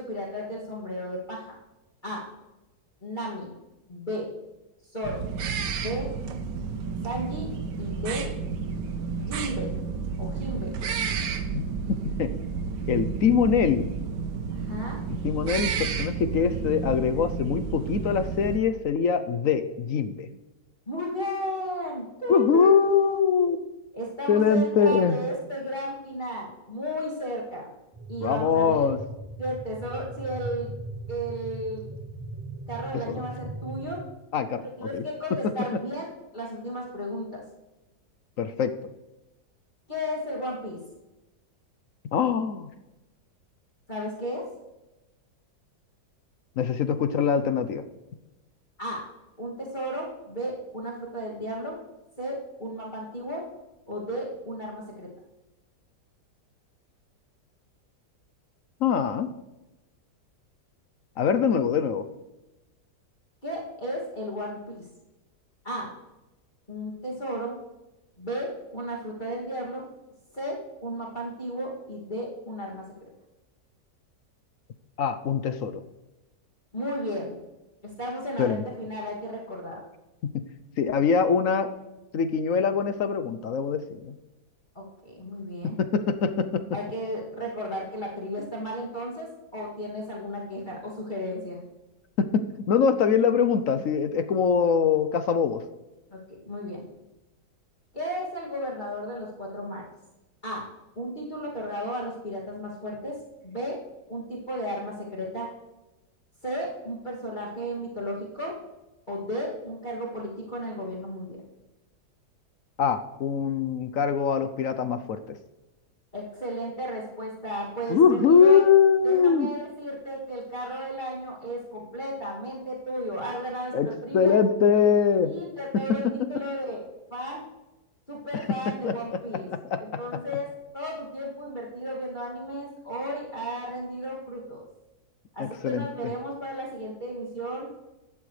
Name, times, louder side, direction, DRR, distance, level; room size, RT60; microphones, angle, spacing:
voice 1, 0.0-1.5 2.0-2.3 3.0-3.5 3.9-4.2 4.9-5.2 5.8-6.1 7.0-7.5 7.8-8.3 9.2-9.7 10.2-10.7 14.5-15.0 20.9-23.4 23.9-27.7 28.1-28.9 29.4-30.7 31.1-31.9 32.7-34.0 34.8-37.4 39.9-40.8 43.9-44.4 48.8-49.1 49.4-51.8 52.2-53.4 53.9-55.1 63.4-64.8 65.6-65.9 66.7-67.6 68.2-69.9 70.3-73.1 76.7-77.3 78.0-79.8 84.7-85.8 86.7-91.6 96.1-96.8 97.9-99.8 100.4-100.6 101.0-103.2 103.4-103.8 104.1-105.5 106.4-108.5 109.1-111.4 116.1-118.6 119.0-123.7 124.0-124.4 125.2-126.8 127.1-127.4 128.1-129.5 129.8-130.5 130.7-134.6 135.3-137.7, equal, 25° left, -4 dB, 2.5 m, -34 dB
angrysquirrel creepingtruck, 5.0-18.6, right 6 dB, 80° right, 1.6 m, -31 dB
voice 2, 11.9-12.3 12.9-13.9 15.2-20.3 22.3-23.6 24.3-25.2 28.2-29.0 33.1-33.2 34.3-34.6 34.9-35.0 38.4-38.7 42.1-42.7 46.6-47.8 58.8-59.3 61.2-62.0 75.0-75.8 78.4-78.6 80.2-80.4 80.8-81.7 82.1-84.1 85.6-86.6 92.2-95.6 112.8-115.4 117.9-119.5 123.7-123.9 124.1-125.3 128.8-129.2 129.5-130.2 135.4-135.9, left 6 dB, 60° left, 10 dB, 1.0 m, -23 dB
sound 1, 27.9-34.1, right 2 dB, 10° right, 1.0 m, -39 dB
15.0 x 12.5 x 3.3 m, 1.0 s
omnidirectional pair, 1.8 m